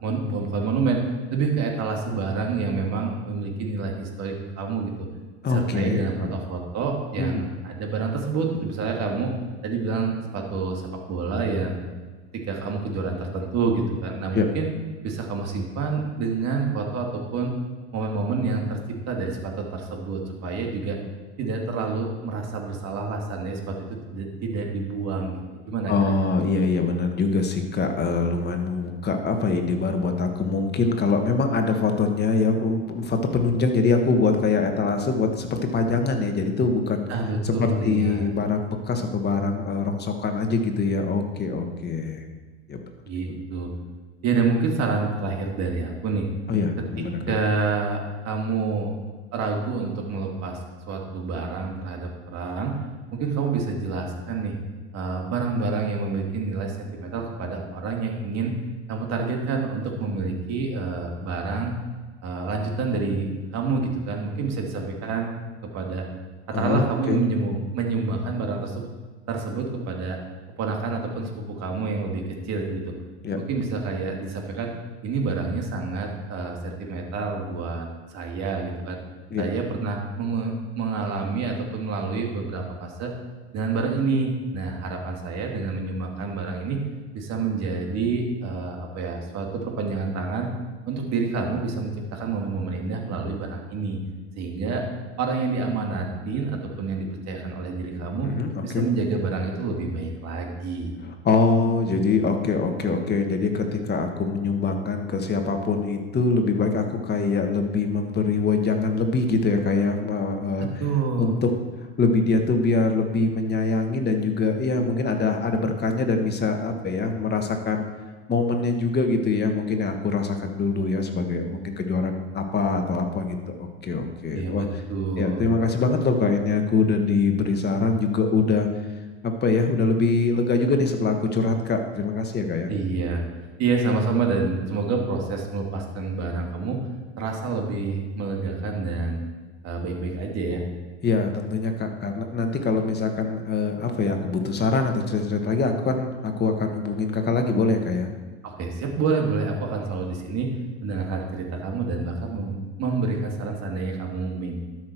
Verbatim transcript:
Mon bu bukan monumen, lebih ke etalase barang yang memang memiliki nilai historik ke kamu gitu, disertai dengan Oke. foto-foto yang Mhm. ada barang tersebut gitu. Misalnya kamu tadi bilang sepatu sepak bola yang ketika kamu kejuaraan tertentu gitu kan. Nah Iya. mungkin bisa kamu simpan dengan foto ataupun momen-momen yang tercipta dari sepatu tersebut, supaya juga tidak terlalu merasa bersalah lah seandainya sepatu itu tidak tidak dibuang gitu. Gimana Oh, kira-kira? iya iya benar juga sih Kak, eee, lumayan membuka apa ya, ide baru buat aku. Mungkin kalau memang ada fotonya ya, mmm, foto penunjang jadi aku buat kayak etalase buat seperti pajangan ya. Jadi itu bukan Ah, betul, seperti iya. barang bekas atau barang, eee, rongsokan aja gitu ya. Oke oke. Ya bener juga. Gitu. Ya dan mungkin saran terakhir dari aku nih, Oh iya, gimana ketika Kak? kamu ragu untuk melepas suatu barang terhadap orang, mungkin kamu bisa jelaskan nih, eee, barang-barang yang memiliki nilai sentimental kepada orang yang ingin kamu targetkan untuk memiliki, eee, barang, eee, lanjutan dari kamu gitu kan. Mungkin bisa disampaikan kepada katakanlah kamu Oke. menyumu menyumbangkan barang terseb tersebut kepada keponakan ataupun sepupu kamu yang lebih kecil gitu. Ya. Mungkin bisa kayak disampaikan, "Ini barangnya sangat, eee, sentimental buat saya," gitu kan. Iya. "Saya pernah menge mengalami ataupun melalui beberapa fase dengan barang ini. Nah, harapan saya dengan menyumbangkan barang ini bisa menjadi, eee, apa ya, suatu perpanjangan tangan untuk diri kamu bisa menciptakan momen-momen indah melalui barang ini. Sehingga orang yang diamanatin ataupun yang dipercayakan oleh diri kamu Mhm, bisa oke. menjaga barang itu lebih baik lagi." Oh, jadi oke oke oke. Jadi ketika aku menyumbangkan ke siapa pun itu lebih baik aku kayak lebih memberi wejangan lebih gitu ya, kayak eee, Betul. untuk lebih dia tuh biar lebih menyayangi dan juga ya mungkin ada ada berkahnya dan bisa apa ya, merasakan momennya juga gitu ya, mungkin yang aku rasakan dulu ya sebagai mungkin kejuaraan apa atau apa gitu. Oke oke. Iya Wah, ya betul. terima kasih banget loh Kak, ini aku udah diberi saran juga udah apa ya, udah lebih lega juga nih setelah aku curhat Kak. Terima kasih ya Kak ya. Iya. Iya sama-sama dan semoga proses melepaskan barang kamu terasa lebih melegakan dan, eee, baik-baik aja ya. Iya tentunya Kak, karena nanti kalau misalkan, eee, apa ya, aku butuh saran atau cerita-cerita lagi aku kan aku akan hubungin Kakak lagi boleh ya Kak ya? Oke siap, boleh boleh. Aku akan selalu di sini mendengarkan cerita kamu dan bahkan mem memberikan saran seandainya kamu min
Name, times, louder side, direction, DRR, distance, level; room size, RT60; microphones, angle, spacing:
voice 1, 0.0-1.0 1.3-4.9 5.5-9.3 9.6-10.8 11.1-11.7 12.3-14.7 15.0-17.5 17.9-21.0 21.4-23.9 24.1-25.4 25.7-25.9 37.1-38.3 43.0-43.7 44.2-46.3 47.3-49.0 49.3-52.7 53.1-54.5 54.9-58.5 58.9-61.7 62.2-65.3 65.7-66.0 66.5-68.9 69.3-70.2 70.6-72.9 73.5-74.7 75.0-79.0 79.4-83.1 83.5-86.8 87.1-90.5 90.9-94.0 94.4-94.8 95.2-98.3 98.6-101.0 110.6-111.3 124.3-125.4 132.7-133.2 133.6-136.8 137.2-139.2 139.6-140.6 148.4-150.5 150.8-154.6, right 4 dB, 45° right, 1 dB, 2.5 m, -28 dB
voice 2, 5.4-6.3 7.2-7.5 14.3-14.5 25.9-37.0 37.4-42.2 42.7-42.8 43.3-43.4 46.5-47.4 66.5-67.2 73.2-73.4 79.3-79.4 98.2-98.9 101.0-110.7 111.2-111.5 112.0-117.8 118.3-124.6 125.2-128.7 129.2-132.7 141.0-148.1, left 4 dB, 30° left, 5 dB, 1.5 m, -24 dB
12.0 x 6.2 x 4.6 m, 1.4 s
hypercardioid pair, 90°, 35 cm